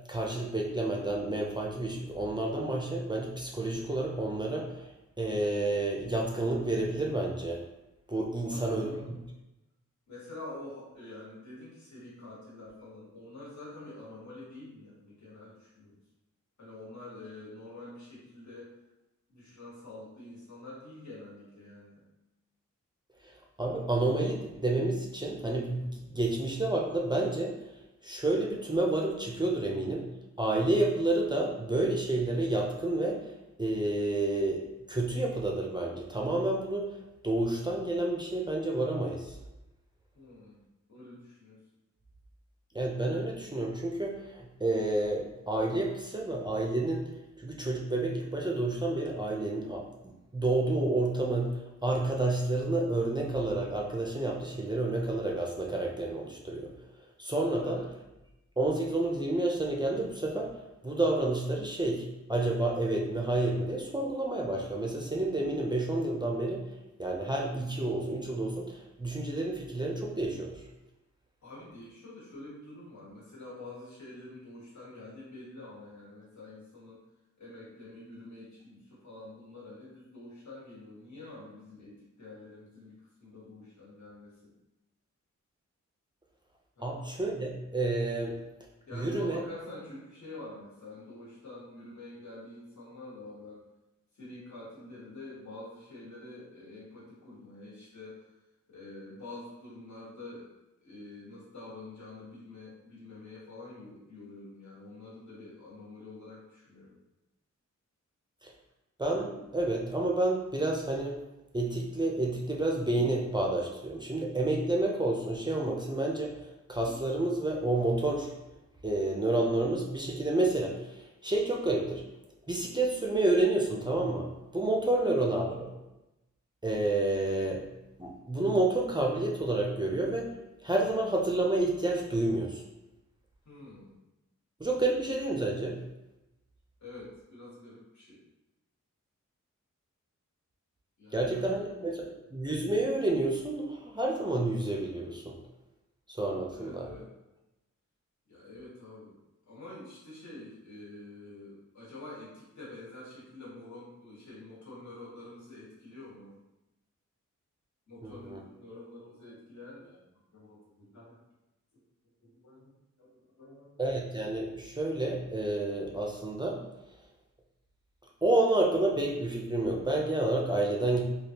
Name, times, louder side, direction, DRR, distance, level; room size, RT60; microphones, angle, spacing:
voice 1, 0.1-4.7 5.2-7.6 8.1-8.9 23.2-27.5 28.0-30.1 30.4-33.2 33.6-37.0 37.2-39.4 42.7-47.0 47.4-49.8 50.3-56.7 57.2-57.8 58.6-60.5 60.8-66.6 67.0-70.6 86.8-88.4 88.9-89.4 108.4-108.5 109.0-111.2 111.5-118.3 118.8-122.0 122.5-124.3 124.5-125.7 126.6-127.6 128.0-130.3 130.6-132.6 134.6-135.8 141.1-142.0 142.3-145.4 146.1-146.9 158.0-158.4 163.8-166.6 168.2-171.0, right 2 dB, 15° right, -1 dB, 0.4 m, -29 dB
voice 2, 8.4-9.1 10.1-16.0 16.6-18.7 19.3-22.0 40.1-40.6 40.9-41.6 57.5-57.9 71.4-77.0 77.4-84.5 86.8-86.9 88.9-93.6 94.1-98.3 98.7-100.5 100.8-107.0 124.9-125.4 133.4-133.9 136.8-138.2 141.0-141.7 146.5-147.1 148.3-149.2 149.5-156.4 157.9-160.0 160.3-161.2 161.7-161.8 162.2-163.8, left 2 dB, 70° left, -7 dB, 1.4 m, -47 dB
3.3 x 2.3 x 2.8 m, 0.97 s
wide cardioid pair, 110°, 30 cm